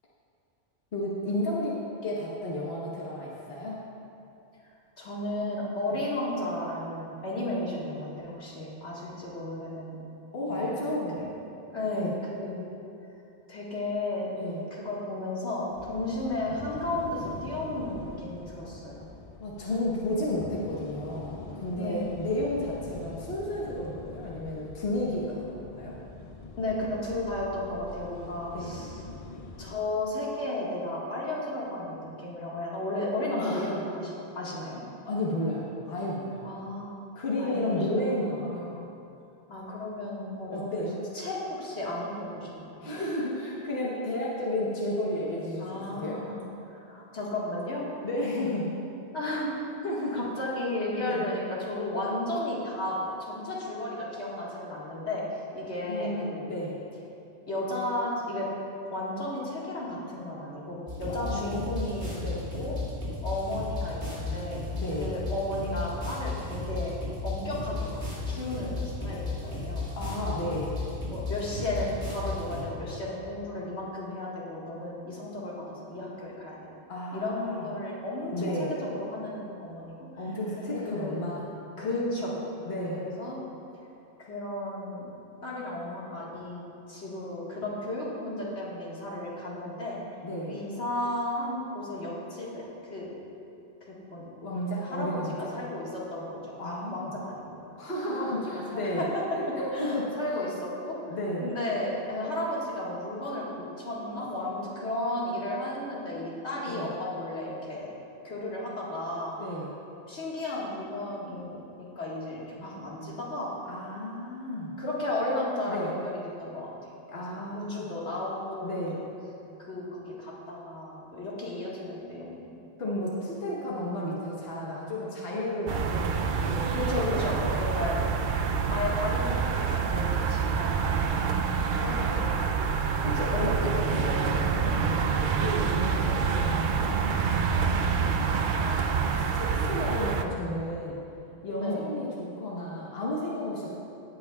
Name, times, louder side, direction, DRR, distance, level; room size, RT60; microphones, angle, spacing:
voice 1, 0.9-1.7 2.0-3.8 10.3-11.2 11.9-12.2 14.3-14.6 19.4-26.0 28.5-28.7 33.4-33.7 35.0-36.4 37.1-38.8 40.5-41.0 42.8-46.4 48.0-48.7 49.8-50.2 51.0-51.2 55.9-56.8 61.1-61.7 62.2-62.5 64.7-65.1 70.0-70.8 76.9-77.6 78.3-78.7 80.2-81.4 82.6-83.0 90.2-90.5 94.4-95.4 96.6-97.1 97.8-99.0 99.6-100.4 101.1-101.4 106.7-106.9 109.4-109.7 113.7-114.7 115.7-115.9 117.1-117.9 118.6-119.0 122.8-127.8 128.8-129.0 131.9-132.4 133.0-136.7 137.9-141.0 141.4-143.7, left 1 dB, 65° left, -5 dB, 1.4 m, -32 dB
voice 2, 5.0-10.0 10.4-10.7 11.1-11.3 11.7-12.6 13.5-14.3 14.7-19.1 21.8-22.2 26.6-29.0 29.6-34.8 36.4-37.0 37.4-38.8 39.5-40.8 41.1-42.9 45.6-46.4 46.7-47.9 49.1-49.5 50.1-56.5 57.5-58.5 58.9-62.2 62.5-62.7 63.2-64.6 65.0-66.9 67.2-70.2 71.1-76.6 77.1-80.1 80.6-81.2 81.8-82.4 83.0-83.4 84.2-85.1 85.4-90.0 90.5-93.1 93.8-94.3 94.8-97.6 98.0-98.4 98.7-99.2 99.7-103.4 103.8-107.9 108.2-109.3 110.0-113.5 114.8-118.8 119.6-122.5 126.7-128.0 128.7-131.4 131.7-132.5 136.9-137.8 141.6-141.8, left 1 dB, 90° left, -6 dB, 2.0 m, -34 dB
sound 1, 15.7-29.8, left 4 dB, 45° left, 0.5 m, -44 dB
sound 2, 60.9-72.6, left 3 dB, 75° right, 2.9 m, -34 dB
sound 3, 125.7-140.2, right 6 dB, 60° right, 0.6 m, -27 dB
16.5 x 8.5 x 2.3 m, 2.7 s
omnidirectional pair, 1.1 m